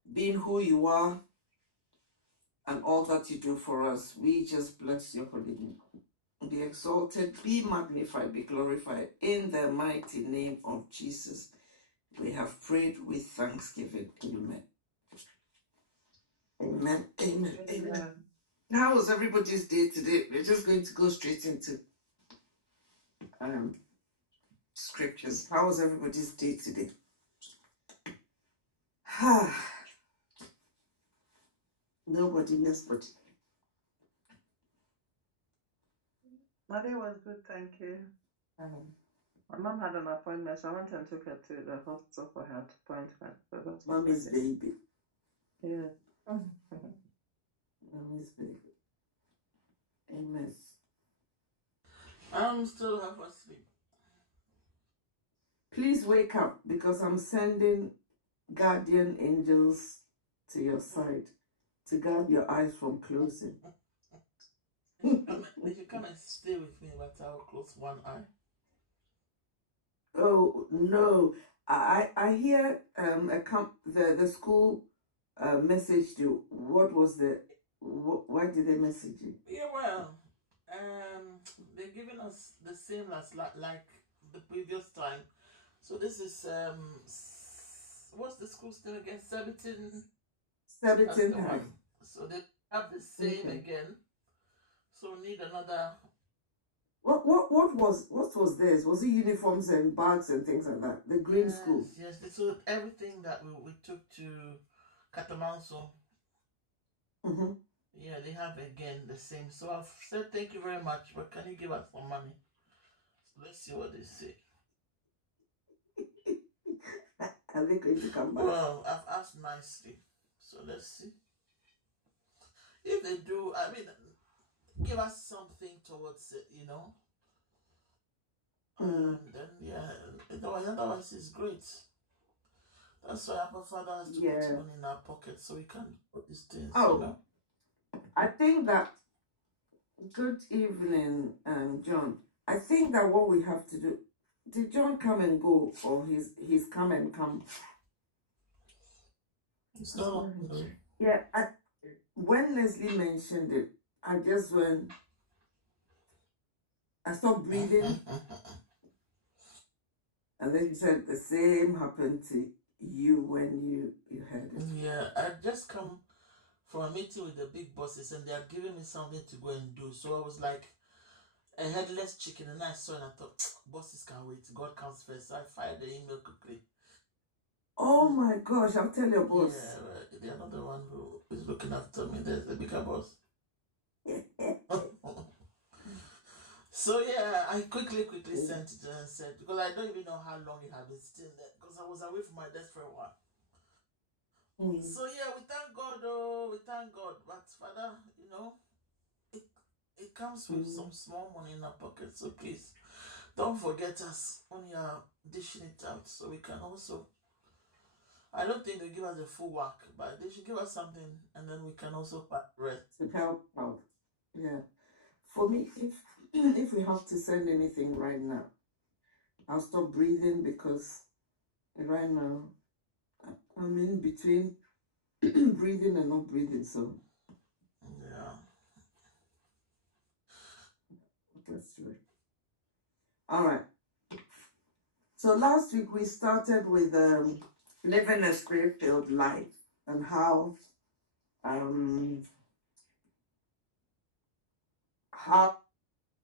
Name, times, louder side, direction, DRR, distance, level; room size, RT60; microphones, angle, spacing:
voice 1, 0.1-1.2 2.7-5.7 6.4-11.4 12.1-14.6 16.6-18.0 18.7-21.8 23.4-23.7 24.8-26.9 29.1-29.9 32.1-33.1 38.6-38.9 43.9-44.7 47.9-48.5 50.1-50.5 55.7-57.9 58.5-59.8 60.5-61.2 61.9-63.6 65.0-65.4 70.1-71.3 71.7-74.7 75.4-77.4 77.8-79.3 90.8-91.6 93.2-93.6 97.0-101.9 107.2-107.5 116.3-116.4 116.7-117.3 117.5-118.4 128.8-129.2 134.1-134.6 136.7-137.0 138.2-138.8 140.0-142.1 142.5-143.9 144.5-147.7 150.1-150.3 151.0-151.4 151.8-153.6 154.0-154.9 157.0-157.9 160.4-162.5 162.8-164.6 177.8-179.5 184.0-184.5 185.8-186.0 188.3-188.5 194.6-194.9 200.5-200.9 213.0-213.8 214.3-214.6 215.3-215.9 216.3-218.4 219.5-220.9 221.8-222.5 223.6-224.5 225.2-226.9 231.5-231.9 233.3-233.6 235.2-237.4 237.8-239.5 239.9-240.5 241.4-242.3 245.1-245.5, left 3 dB, 25° left, -4 dB, 0.6 m, -29 dB
voice 2, 17.5-18.2 36.2-36.4 36.7-38.1 39.5-44.2 45.6-45.9 46.3-46.9, right 5 dB, 70° right, 3 dB, 0.9 m, -40 dB
voice 3, 51.8-53.6 60.9-61.1 63.2-63.3 65.3-65.4 65.6-68.3 79.5-80.3 80.7-81.4 81.7-90.0 91.1-91.7 92.0-92.4 92.7-93.9 94.9-96.0 101.3-105.9 107.9-112.3 113.4-114.3 118.0-120.0 120.4-121.1 122.5-124.1 124.8-126.9 128.8-131.8 132.7-135.9 136.3-137.1 149.7-150.7 152.9-153.0 157.5-158.6 159.4-159.6 164.5-171.3 171.6-176.6 176.8-177.0 178.0-178.1 179.3-183.1 184.7-185.2 185.7-193.1 194.8-198.5 200.0-207.0 208.1-212.8 227.8-228.4 230.3-230.7, equal, 35° right, -3 dB, 0.4 m, -40 dB
2.5 x 2.1 x 2.3 m, 0.25 s
omnidirectional pair, 1.1 m